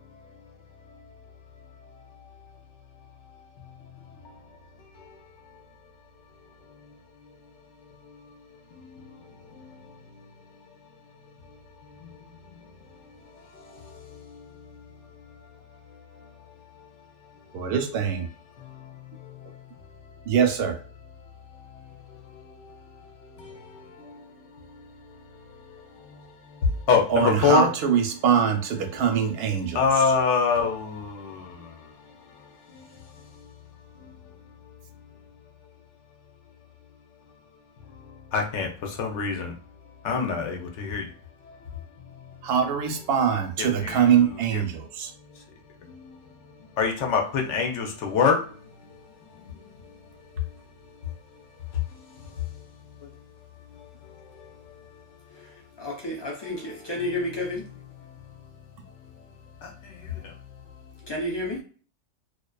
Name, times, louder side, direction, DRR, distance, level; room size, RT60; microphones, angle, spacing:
voice 1, 1.8-2.5 3.0-5.6 6.7-6.8 7.9-8.3 8.7-11.0 11.4-17.7 18.6-20.3 21.3-27.7 29.7-34.3 37.9-39.6 40.0-41.2 41.4-42.5 43.8-44.6 45.1-45.4 45.8-52.7 53.0-53.2 53.5-55.7 56.3-58.5 59.2-59.3 59.6-60.6, left 5 dB, 75° left, 2 dB, 0.9 m, -31 dB
voice 2, 17.5-18.3 20.3-20.8 27.1-29.8 42.4-45.1, right 7 dB, 65° right, 5 dB, 0.7 m, -23 dB
voice 3, 55.8-57.6 61.1-61.6, left 1 dB, 35° left, -3 dB, 0.4 m, -30 dB
2.4 x 2.2 x 2.2 m, 0.40 s
omnidirectional pair, 1.3 m